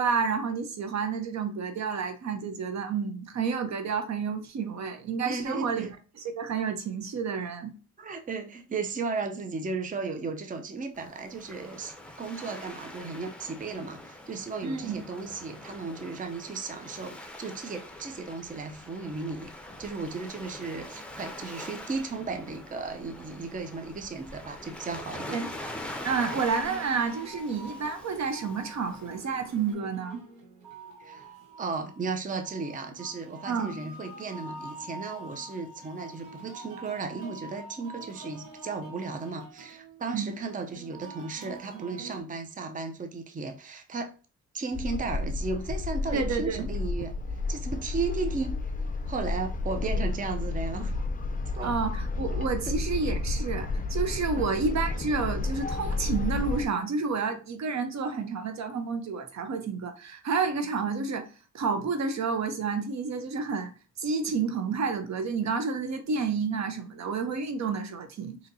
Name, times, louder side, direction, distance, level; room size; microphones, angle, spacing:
voice 1, 0.0-7.7 14.6-15.0 25.3-25.5 26.0-30.2 33.4-33.8 40.1-40.3 46.1-46.7 51.6-61.3 61.5-63.7 64.0-68.4, right 5 dB, 65° right, 0.7 m, -30 dB
voice 2, 5.2-5.9 8.0-19.5 19.8-25.4 31.0-31.3 31.6-44.1 44.5-47.1 47.5-48.5 49.1-51.0 51.6-51.7 52.6-52.8 54.4-54.5, right 4 dB, 25° right, 0.5 m, -35 dB
Waves surf, 10.9-29.7, left 1 dB, 5° left, 0.8 m, -44 dB
sound 1, 25.2-42.2, right 2 dB, 85° right, 1.0 m, -46 dB
sound 2, 44.7-56.7, left 3 dB, 25° left, 0.5 m, -31 dB
4.0 x 2.8 x 2.6 m
cardioid pair, 65°, 31 cm